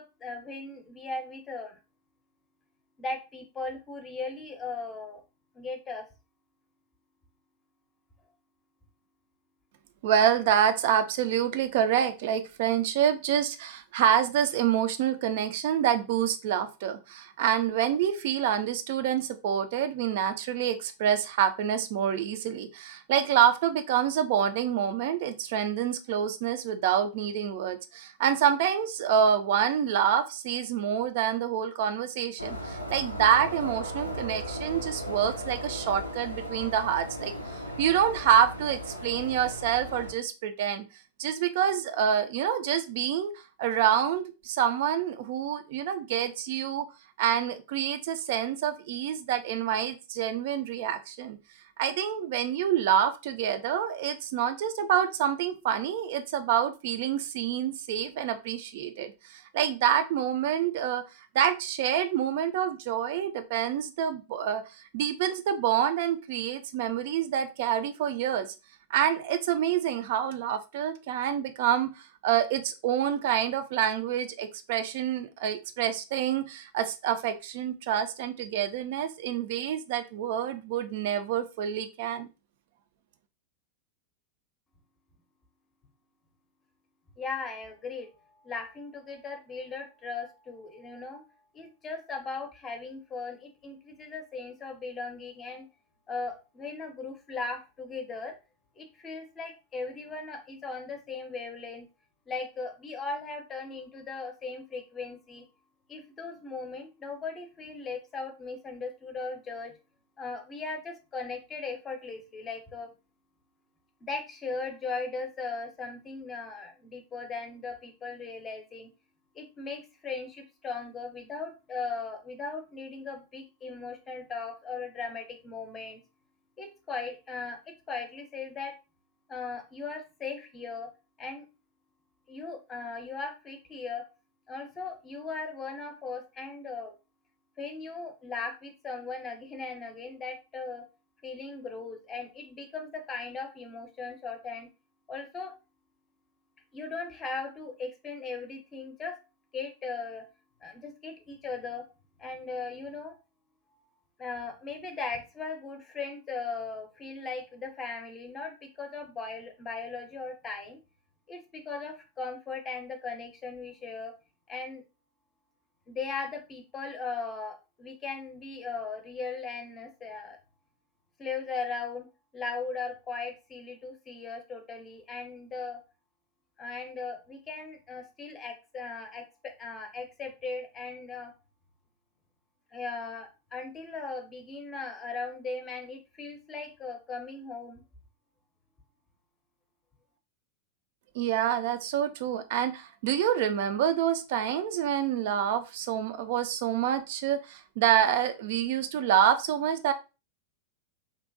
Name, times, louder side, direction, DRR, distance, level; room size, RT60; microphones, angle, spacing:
voice 1, 0.0-1.8 3.0-5.2 5.5-6.1 87.2-88.1 88.4-91.2 91.5-95.7 96.1-98.4 98.8-101.9 102.3-105.4 105.9-109.7 110.2-112.9 114.0-118.9 119.3-126.0 126.6-128.7 129.3-130.9 131.2-131.4 132.3-134.1 134.5-136.9 137.6-140.8 141.2-144.7 145.1-145.5 146.7-149.2 149.5-150.3 150.6-151.9 152.2-153.2 154.2-160.8 161.3-164.2 164.5-164.8 165.9-170.4 171.2-172.1 172.3-175.8 176.6-181.3 182.7-187.8, left 4 dB, 20° left, 5 dB, 0.6 m, -38 dB
voice 2, 10.0-40.8 41.2-43.3 43.6-46.9 47.2-51.4 51.8-61.0 61.3-64.6 64.9-68.5 68.9-71.9 72.2-82.3 191.2-199.9, right 9 dB, 55° right, 9 dB, 0.3 m, -27 dB
sound 1, 32.4-40.1, equal, 85° left, 0.4 m, -37 dB
2.7 x 2.2 x 2.4 m, 0.29 s
figure-of-eight pair, 90°, 0 cm